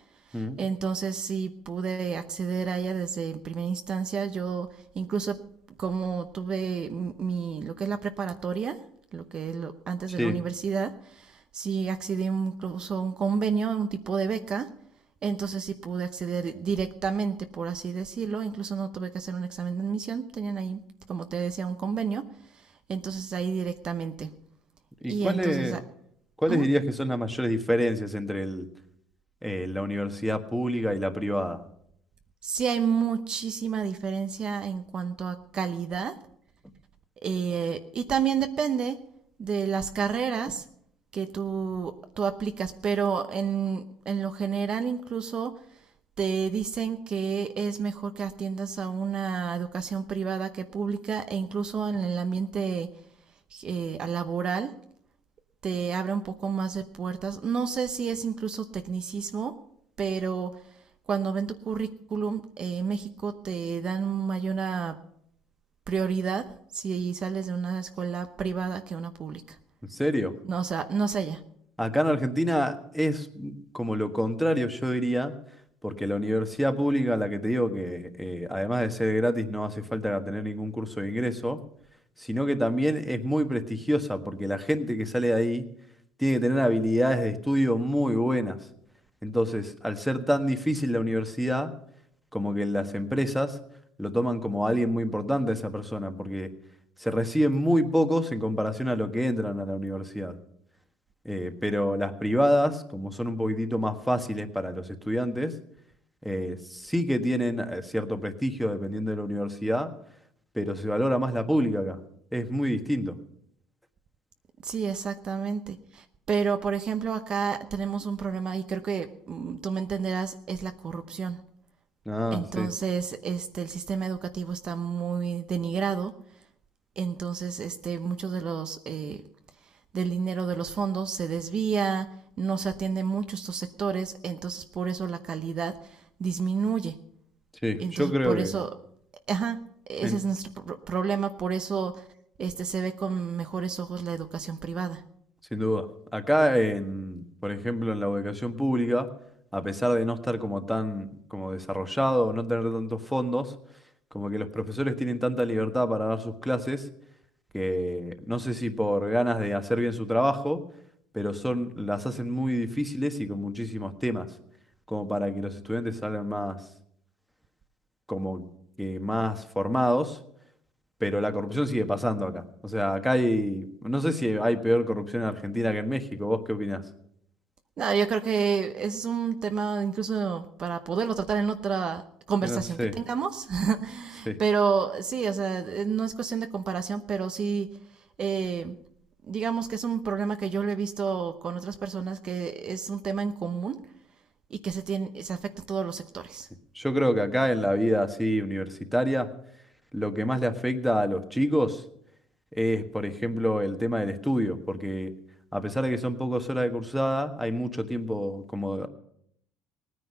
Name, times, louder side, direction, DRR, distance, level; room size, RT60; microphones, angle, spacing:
voice 1, 0.3-5.4 5.8-8.8 9.1-14.7 15.2-20.8 21.1-24.3 25.1-25.8 26.5-26.7 32.4-36.2 37.2-39.0 39.4-40.6 41.1-45.6 46.2-52.9 53.5-54.8 55.6-59.6 60.0-60.6 61.1-65.0 65.9-69.6 70.4-71.4 114.6-121.4 122.3-126.1 127.0-129.2 129.9-132.1 132.4-137.0 137.8-138.7 139.3-139.6 139.9-142.0 142.4-145.0 177.8-187.7 188.2-188.8 189.3-193.9 194.5-196.5, right 6 dB, 40° right, 8 dB, 0.8 m, -30 dB
voice 2, 25.0-25.8 26.4-28.7 29.4-31.6 69.9-70.3 71.8-75.3 75.8-81.6 82.2-85.7 86.2-88.6 89.2-91.7 92.3-93.6 94.0-96.5 97.0-100.3 101.2-105.5 106.2-109.9 110.5-112.0 112.3-113.2 122.1-122.7 137.6-138.6 140.0-140.2 145.5-149.1 149.5-153.5 154.1-156.9 157.5-160.6 161.1-164.3 164.9-166.6 168.1-168.5 168.8-170.2 171.0-176.9 182.4-182.9 184.2-184.4 196.7-199.3 199.9-201.8 202.5-205.1 205.5-208.9, equal, ahead, 7 dB, 1.4 m, -27 dB
18.0 x 9.7 x 5.6 m, 0.69 s
cardioid pair, 100°, 2 cm